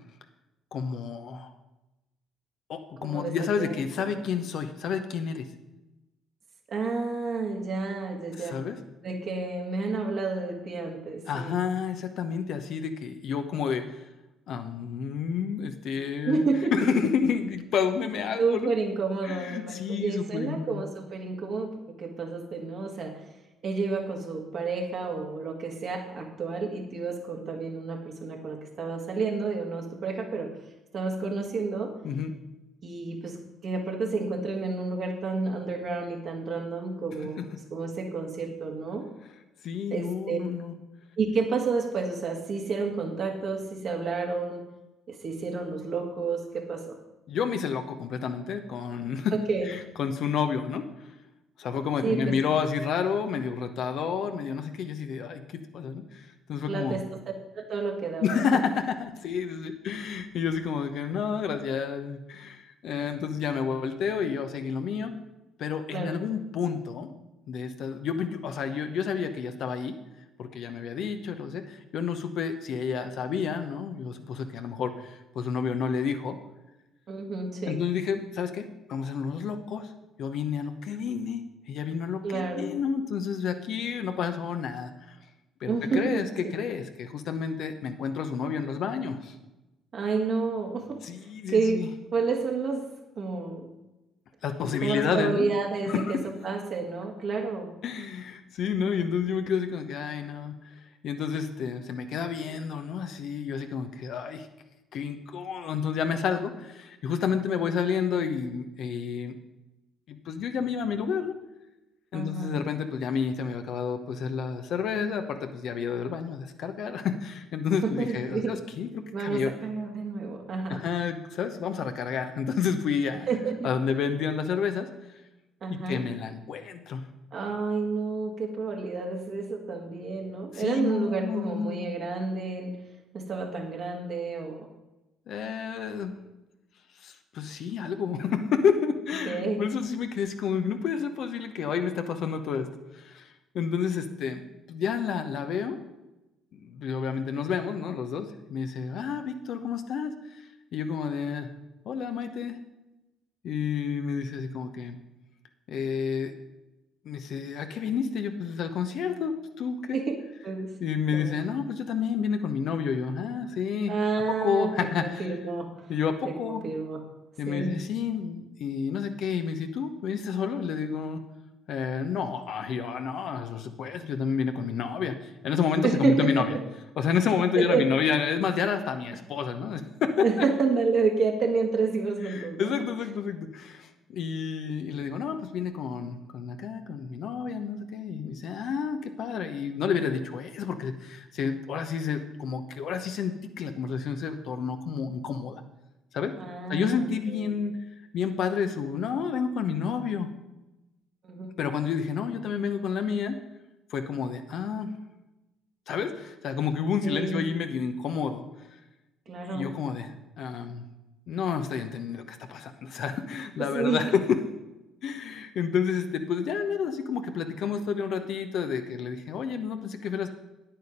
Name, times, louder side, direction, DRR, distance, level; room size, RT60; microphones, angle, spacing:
voice 1, 0.7-1.5 2.7-5.5 8.4-8.8 11.3-14.0 14.5-16.5 16.7-18.7 19.2-20.8 32.0-32.4 37.2-37.5 39.6-40.7 47.3-49.4 49.7-50.8 51.6-57.0 58.2-65.1 65.6-67.1 67.5-69.9 70.4-76.4 77.7-79.9 80.2-85.2 85.6-89.3 91.0-91.9 94.4-95.5 95.9-96.2 97.8-100.6 101.0-104.5 104.9-109.4 110.1-111.3 112.1-119.5 120.7-123.3 123.6-124.9 125.7-127.0 130.5-132.0 135.3-136.2 137.0-142.7 142.9-144.4 144.7-145.8 146.5-150.4 150.7-151.5 151.8-152.6 153.4-155.0 155.7-156.3 157.0-160.0 160.8-164.0 164.3-165.3 165.9-166.6 167.4-171.2 171.7-176.6 177.0-180.5 182.2-195.6 196.1-196.3 196.7-197.8 198.1-200.3 201.6-203.4 203.9-204.9 205.9-208.4 209.5-210.9 211.3-214.4 215.0-220.3, left 6 dB, 65° left, 7 dB, 0.9 m, -30 dB
voice 2, 3.1-3.7 6.7-8.6 9.0-11.5 16.2-16.7 18.4-23.2 23.6-30.6 30.9-31.9 32.8-37.4 37.7-39.1 39.9-40.4 41.2-44.6 45.1-47.0 49.3-49.7 52.0-52.4 56.7-57.2 57.5-58.6 65.9-66.2 77.1-77.8 82.2-82.7 85.7-86.6 89.9-91.0 91.5-91.8 92.1-92.9 93.2-93.7 94.8-97.8 112.1-112.6 117.8-118.5 119.1-120.8 123.3-123.7 125.6-126.0 127.3-132.8 133.1-134.7 139.3-139.6 159.9-160.2 160.4-160.7 161.1-161.3 163.9-165.9 166.3-167.0 167.5-167.8 175.8-176.6 177.5-177.9 180.2-182.7 196.4-197.0 197.4-197.5 201.2-201.5 207.0-207.4 209.3-209.7 213.6-214.0, right 4 dB, 55° right, 1 dB, 2.0 m, -30 dB
9.5 x 9.0 x 5.2 m, 0.99 s
hypercardioid pair, 50°, 0 cm